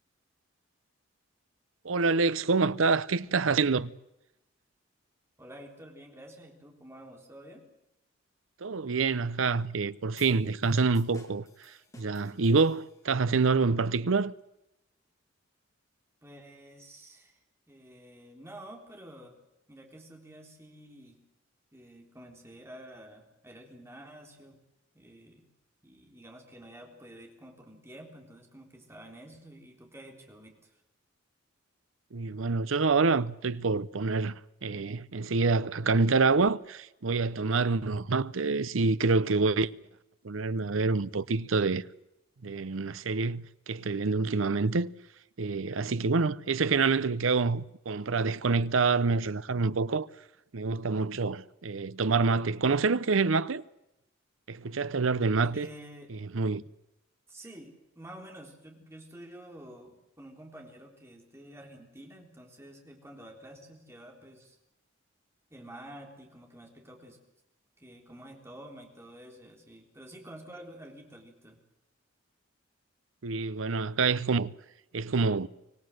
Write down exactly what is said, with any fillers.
Hola Alex, ¿cómo estás? ¿Qué estás haciendo? Hola Víctor, bien, gracias. ¿Y tú cómo vamos? ¿Todo bien? Todo bien acá, eh, por fin, descansando un poco ya. ¿Y vos estás haciendo algo en particular? Pues eh, no, pero mira que estos días sí eh, comencé a, a ir al gimnasio eh, y digamos que no había podido ir como por un tiempo, entonces como que estaba en eso. ¿Y tú qué has hecho, Víctor? Y bueno, yo ahora estoy por poner eh, enseguida a calentar agua, voy a tomar unos mates y creo que voy a ponerme a ver un poquito de, de una serie que estoy viendo últimamente. Eh, así que bueno, eso es generalmente lo que hago como para desconectarme, relajarme un poco. Me gusta mucho eh, tomar mate. ¿Conoces lo que es el mate? ¿Escuchaste hablar del mate? Eh, Es muy... sí, más o menos. Yo, yo estudio con un compañero que es de Argentina, entonces él cuando da clases lleva pues el mate y como que me ha explicado que es que cómo se toma y todo eso y así. Pero sí, conozco algo, alguito, alguito. Y bueno, acá es como, es como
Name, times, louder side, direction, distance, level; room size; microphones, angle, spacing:
voice 1, 1.8-3.9 8.6-14.3 32.1-39.7 40.2-41.8 42.4-44.9 45.4-50.1 50.5-53.6 54.5-55.7 56.1-56.6 73.2-74.5 74.9-75.5, right 4 dB, 80° right, 0.7 m, -27 dB
voice 2, 5.4-7.7 16.2-17.4 17.7-19.4 19.7-21.2 21.7-24.6 24.9-25.5 25.8-30.7 55.4-56.1 57.3-64.6 65.5-67.2 67.8-71.6, right 1 dB, 15° right, 3.7 m, -49 dB
sound 1, 10.2-13.2, left 2 dB, 15° left, 2.4 m, -56 dB
24.5 x 17.5 x 7.9 m
head